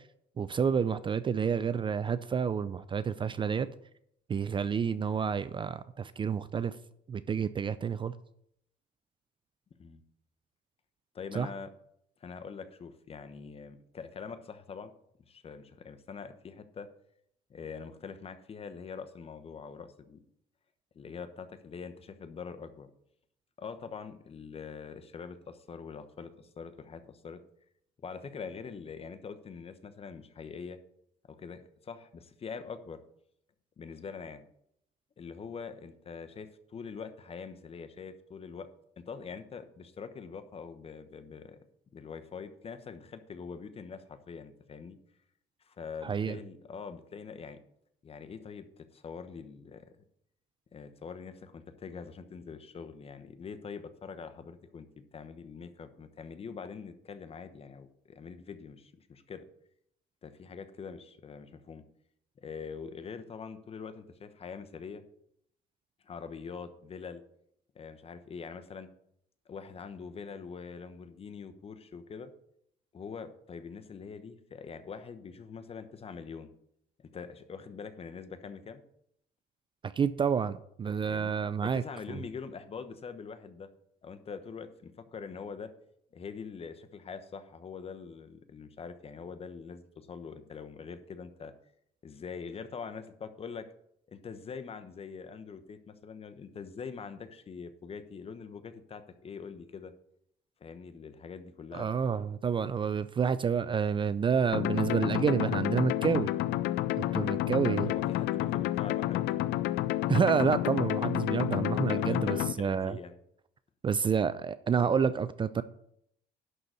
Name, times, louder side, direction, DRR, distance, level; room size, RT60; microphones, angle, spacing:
voice 1, 0.4-3.7 4.3-6.8 7.1-8.1 11.3-11.5 46.0-46.4 79.9-81.8 82.1-82.2 101.7-106.3 107.1-107.9 110.1-113.0 113.8-115.6, right 6 dB, 30° right, 14 dB, 0.4 m, -29 dB
voice 2, 11.1-11.7 12.2-14.9 15.3-16.9 17.5-20.2 20.9-22.9 23.6-27.4 28.0-30.8 31.4-33.0 33.8-34.4 35.2-38.7 39.0-41.6 41.9-45.0 45.6-47.6 48.0-49.9 50.7-59.4 60.2-61.8 62.4-65.0 66.0-67.2 67.7-68.9 69.5-72.3 72.9-76.5 77.1-78.8 80.8-83.7 84.0-85.7 86.1-91.5 92.0-93.7 94.1-99.9 100.6-101.9 107.6-109.4 111.9-113.2, left 5 dB, 35° left, 10 dB, 1.0 m, -44 dB
sound 1, 104.5-112.5, left 14 dB, 80° left, 0.4 m, -30 dB
11.0 x 4.0 x 7.8 m, 0.73 s
cardioid pair, 110°, 17 cm